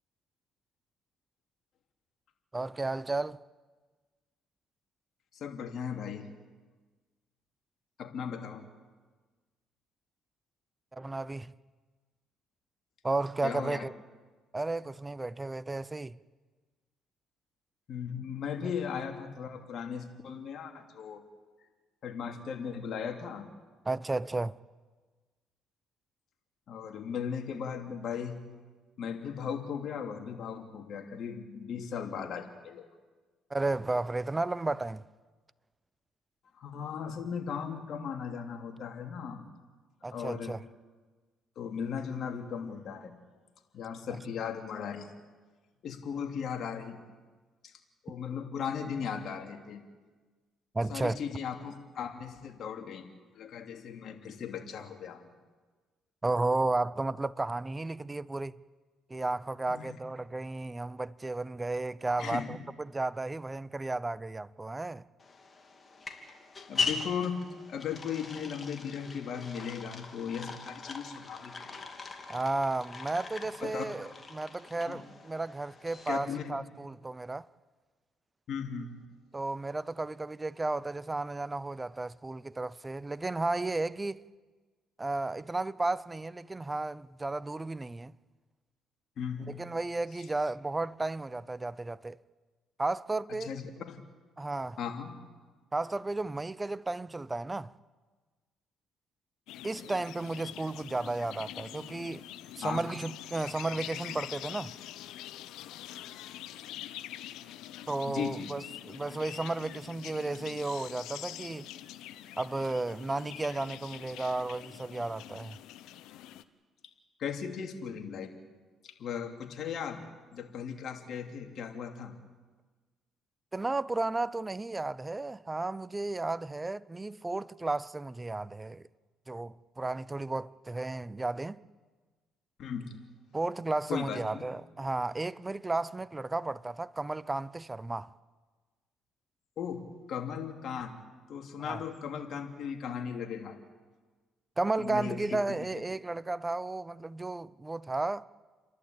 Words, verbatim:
और क्या हाल चाल। सब बढ़िया है भाई। अपना बताओ। अपना अभी। और क्या क्या कर हो रहे गया? थे? अरे कुछ नहीं, बैठे हुए थे ऐसे ही। हम्म, मैं भी आया था थोड़ा पुराने स्कूल में आज जो हेडमास्टर ने बुलाया था। अच्छा अच्छा। और मिलने के बाद भाई मैं भी भावुक हो गया, वह भी भावुक हो गया। करीब बीस साल बाद आज हम मिले। अरे बाप रे, इतना लंबा टाइम। हाँ, असल में गांव में कम आना जाना होता है ना। अच्छा और अच्छा। तो मिलना जुलना भी कम होता है। यार सबकी याद उमड़ आई। स्कूल की याद आ रही। वो मतलब पुराने दिन याद आ रहे थे। अच्छा सारी अच्छा। चीजें आंखों के सामने से दौड़ गई। लगा जैसे मैं फिर से बच्चा हो गया हूँ। ओहो, आप तो मतलब कहानी ही लिख दी है पूरी कि आंखों के आगे दौड़ गई, हम बच्चे बन गए। क्या बात है, मतलब कुछ ज्यादा ही भयंकर याद आ गई आपको है। अब देखो, अगर कोई इतने लंबे विरह के बाद मिलेगा तो यह सब सारी चीजें स्वाभाविक है। हाँ, मैं तो जैसे, बताओ। मैं तो खैर, मेरा घर के क्या पास ही था तुम्हें? स्कूल तो मेरा। हम्म हम्म। तो मेरा तो कभी कभी जो क्या होता है, जैसे आना जाना हो जाता है स्कूल की तरफ से। लेकिन हाँ ये है कि अ, इतना भी पास नहीं है, लेकिन हाँ ज़्यादा दूर भी नहीं है। हम्म लेकिन हम्म। वही है कि जा बहुत टाइम हो जाता है जाते जाते। खास तौर पे, अच्छा अच्छा। हाँ, हाँ हाँ। खास तौर पे जो मई का जब टाइम चलता है ना, इस टाइम पे मुझे स्कूल कुछ ज़्यादा याद आता है, क्योंकि समर की हाँ। छुट्टी, समर वेकेशन पड़ते थे ना। जी तो जी। बस बस वही समर वेकेशन की वजह से ये हो जाता था कि अब नानी के यहाँ जाने को मिलेगा, और वही सब याद आता है। कैसी थी स्कूलिंग लाइफ? वह कुछ है याद? जब पहली क्लास गए थे क्या हुआ था? इतना पुराना तो नहीं याद है। हाँ मुझे याद है, अपनी फोर्थ क्लास से मुझे याद है, जो पुरानी थोड़ी बहुत है यादें। हम्म। फोर्थ क्लास से कोई मुझे बात याद है। नहीं। हाँ, एक मेरी क्लास में एक लड़का पढ़ता था, कमलकांत शर्मा। ओह, कमल कांत। तो सुना दो, हाँ, कमल कांत की भी कहानी लगे हाथ। कमलकांत नहीं की था, लगी तो? ए, एक लड़का था वो, मतलब जो वो था,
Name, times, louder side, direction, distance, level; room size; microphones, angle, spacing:
voice 1, 2.5-3.4 10.9-11.5 13.0-13.9 14.5-16.2 23.8-24.6 33.5-35.0 40.0-40.6 50.7-51.2 56.2-58.5 59.1-65.0 72.3-77.5 79.3-84.2 85.0-88.1 89.5-92.2 92.8-93.5 94.4-94.8 95.7-97.7 99.6-102.2 102.5-104.7 107.9-111.7 112.4-115.6 123.5-128.8 129.3-131.6 133.3-138.1 141.6-141.8 144.6-148.3, right 2 dB, 20° right, 0.7 m, -33 dB
voice 2, 5.3-6.3 8.0-8.6 13.4-13.8 17.9-21.2 22.0-23.5 26.7-28.4 29.0-32.9 36.6-39.4 40.1-40.6 41.6-43.1 43.7-45.1 45.8-47.0 47.6-47.7 48.0-49.8 50.9-53.1 53.3-55.3 59.7-59.9 62.2-62.6 66.7-67.4 67.7-71.7 73.6-73.8 74.9-75.0 76.1-76.6 78.5-79.0 89.2-89.5 93.4-94.0 94.8-95.1 102.6-102.9 108.1-108.5 117.2-118.3 118.8-120.0 120.3-122.1 132.6-132.9 133.9-134.5 139.6-141.0 141.3-143.6 144.8-145.4, left 7 dB, 65° left, 2.9 m, -37 dB
sound 1, 65.2-76.4, left 4 dB, 35° left, 2.9 m, -40 dB
sound 2, 99.5-116.4, left 12 dB, 80° left, 0.8 m, -45 dB
30.0 x 11.5 x 8.9 m
supercardioid pair, 75°, 0 cm